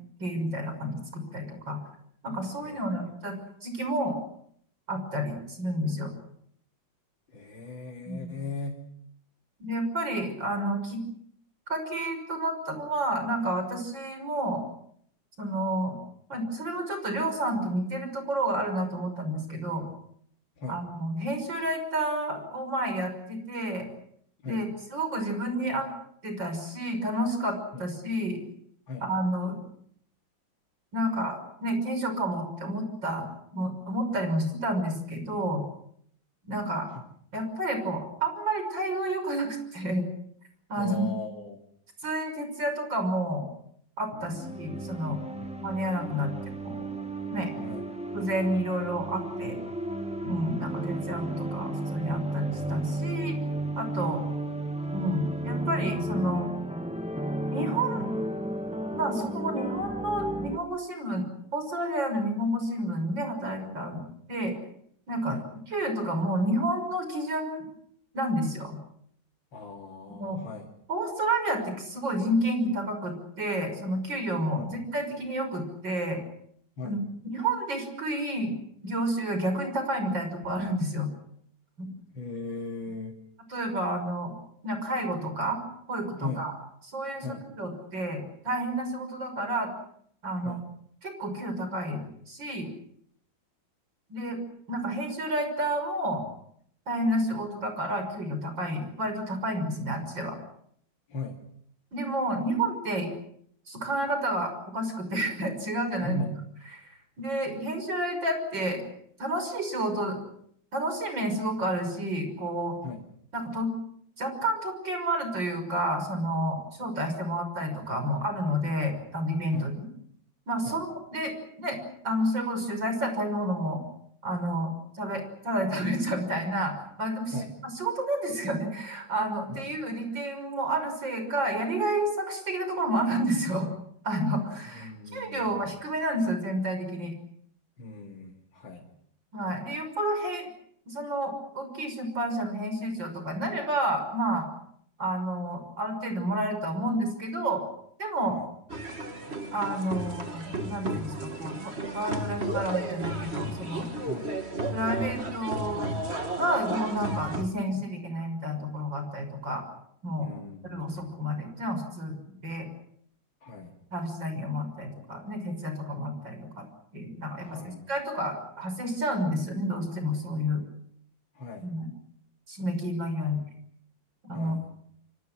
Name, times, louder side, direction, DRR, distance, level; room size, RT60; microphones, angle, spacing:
voice 1, 0.2-1.8 2.2-3.3 3.6-4.2 4.9-6.1 8.0-8.3 9.6-11.0 11.7-14.6 15.4-16.0 16.3-19.9 20.7-23.9 24.4-25.9 26.2-28.4 29.0-29.6 30.9-35.6 36.4-36.9 37.3-40.1 40.7-41.1 42.0-43.5 44.0-45.2 45.6-46.3 46.6-46.8 47.3-47.5 48.1-49.6 50.2-53.3 53.8-54.2 54.9-56.5 57.5-58.1 58.9-64.6 65.1-65.4 65.7-67.6 68.1-68.8 70.2-70.4 70.9-76.2 76.8-77.0 77.3-78.5 78.8-81.1 81.8-81.9 83.5-84.3 84.6-85.6 85.9-86.5 86.8-89.7 90.2-90.6 91.0-92.7 94.1-94.4 94.7-96.2 96.9-100.4 101.9-103.1 103.7-106.2 106.7-108.8 109.2-110.2 110.7-112.8 113.3-113.7 114.2-119.7 120.5-121.3 121.6-121.8 122.0-123.8 124.2-127.4 127.6-133.7 134.0-137.1 139.3-140.5 140.9-144.5 145.0-147.6 148.0-148.4 149.5-153.9 154.7-156.0 156.4-159.6 160.0-160.3 160.6-162.7 163.9-166.7 166.9-170.6 171.6-171.9 172.5-173.4 174.2-174.6, right 1 dB, 70° right, 6 dB, 6.9 m, -30 dB
voice 2, 7.3-8.8 20.6-20.8 24.4-24.6 27.7-27.9 28.9-29.1 40.8-41.6 44.1-44.6 45.4-45.5 47.6-47.8 50.9-51.1 54.0-54.2 65.3-65.4 69.5-70.7 74.6-74.7 76.8-77.0 82.1-83.2 86.2-86.5 87.2-87.5 90.4-90.6 101.1-101.4 106.0-106.4 112.8-113.0 119.5-119.7 120.6-120.8 127.3-127.5 129.5-129.6 134.8-135.6 137.8-138.9 148.3-148.5 154.0-154.3 160.2-161.1 163.4-163.7 167.4-167.9 171.3-171.7 174.3-174.6, left 3 dB, 80° left, 2 dB, 3.2 m, -38 dB
sound 1, 44.2-60.6, right 1 dB, 5° right, 1.6 m, -33 dB
sound 2, 148.7-157.4, right 2 dB, 35° right, 2.4 m, -33 dB
27.5 x 26.5 x 6.4 m, 0.68 s
omnidirectional pair, 2.1 m